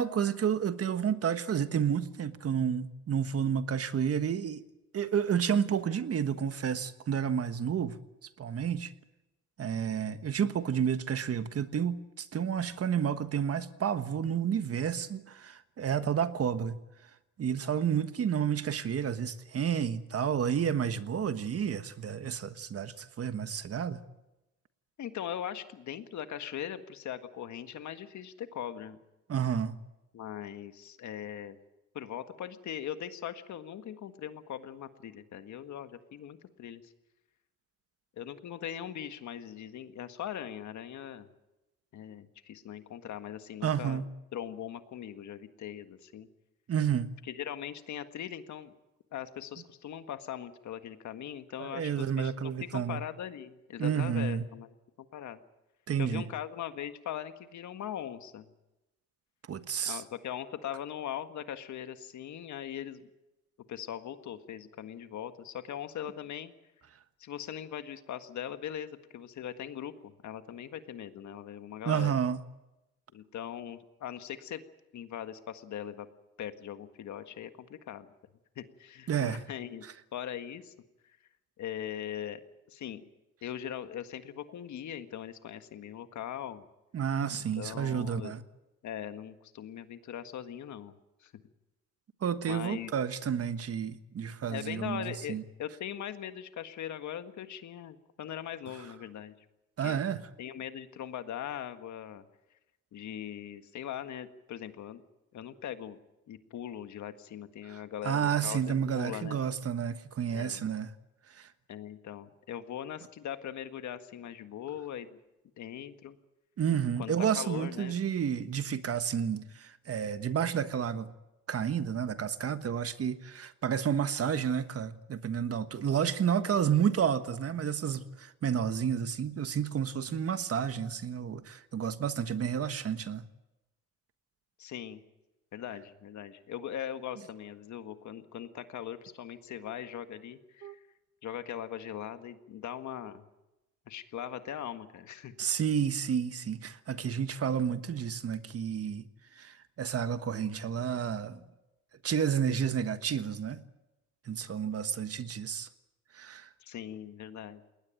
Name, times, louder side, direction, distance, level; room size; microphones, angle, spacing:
voice 1, 0.0-4.6 4.9-8.0 8.4-8.9 9.6-16.8 17.4-24.0 29.3-29.8 43.6-44.0 46.7-47.1 51.6-53.0 53.8-54.4 55.9-56.2 59.5-60.0 71.8-72.4 79.1-79.4 86.9-88.4 92.2-95.4 99.8-100.2 107.7-110.9 111.3-111.5 116.6-121.1 121.5-133.2 140.6-140.7 145.4-149.0 149.4-151.4 152.0-153.6 154.3-155.7 156.1-156.5, right 8 dB, 50° right, 1.4 m, -30 dB
voice 2, 25.0-29.0 30.1-31.6 31.9-36.9 38.2-41.3 41.9-44.0 44.3-46.3 47.2-48.7 49.1-55.4 56.0-58.5 59.8-63.1 63.7-66.5 67.2-72.2 73.1-74.6 74.9-76.1 76.4-78.1 78.5-79.8 80.1-80.7 81.6-82.4 82.7-83.0 83.4-86.6 87.6-88.3 88.8-90.9 91.2-91.3 92.4-92.9 94.5-99.3 99.8-100.0 100.4-102.2 102.9-105.0 105.3-106.0 106.3-109.4 110.3-110.6 111.7-115.2 115.6-116.2 117.0-118.0 134.6-135.0 135.5-140.8 141.2-143.2 143.9-145.3 156.6-157.6, left 10 dB, 70° left, 1.7 m, -40 dB
20.5 x 19.0 x 9.1 m
cardioid pair, 90°, 30 cm